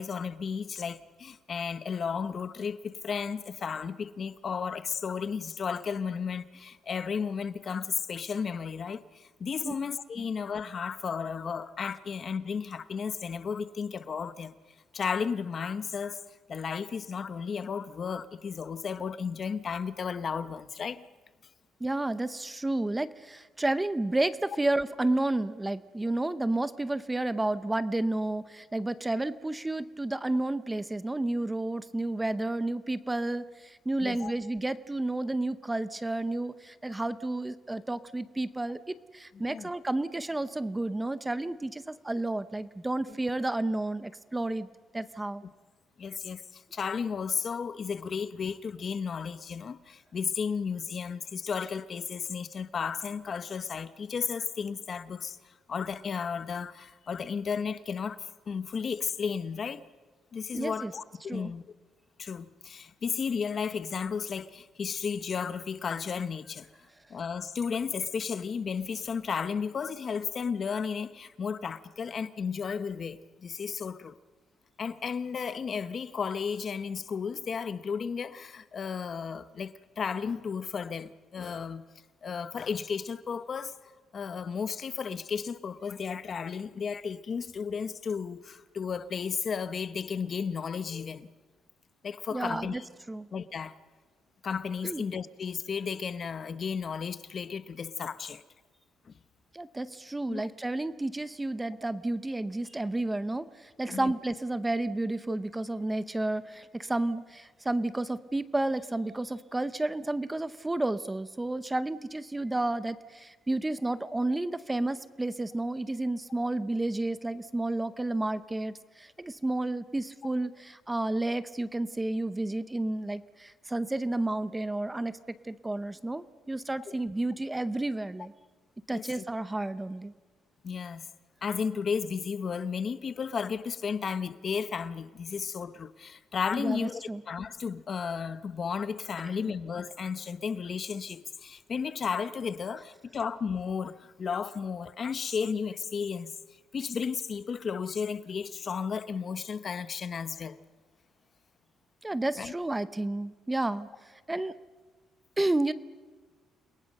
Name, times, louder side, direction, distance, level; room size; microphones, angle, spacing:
voice 1, 0.0-14.5 14.9-16.2 16.5-21.0 34.0-34.3 39.4-39.7 46.0-59.8 60.3-61.6 62.2-66.7 67.1-74.2 74.8-81.8 82.2-83.7 84.1-91.3 92.0-92.8 93.3-93.7 94.4-98.4 99.1-99.2 100.3-100.4 103.9-104.1 126.9-127.0 128.9-129.2 130.6-131.1 131.4-146.3 146.7-150.6 152.4-152.5, left 6 dB, 40° left, 0.9 m, -34 dB
voice 2, 21.8-44.7 44.9-45.4 60.5-60.9 61.3-61.5 92.3-92.8 93.1-93.3 94.8-95.0 99.5-128.3 128.9-130.1 136.6-137.2 152.0-154.5 155.4-155.7, right 2 dB, 10° right, 0.7 m, -31 dB
29.5 x 21.5 x 6.5 m
cardioid pair, 135°, 0 cm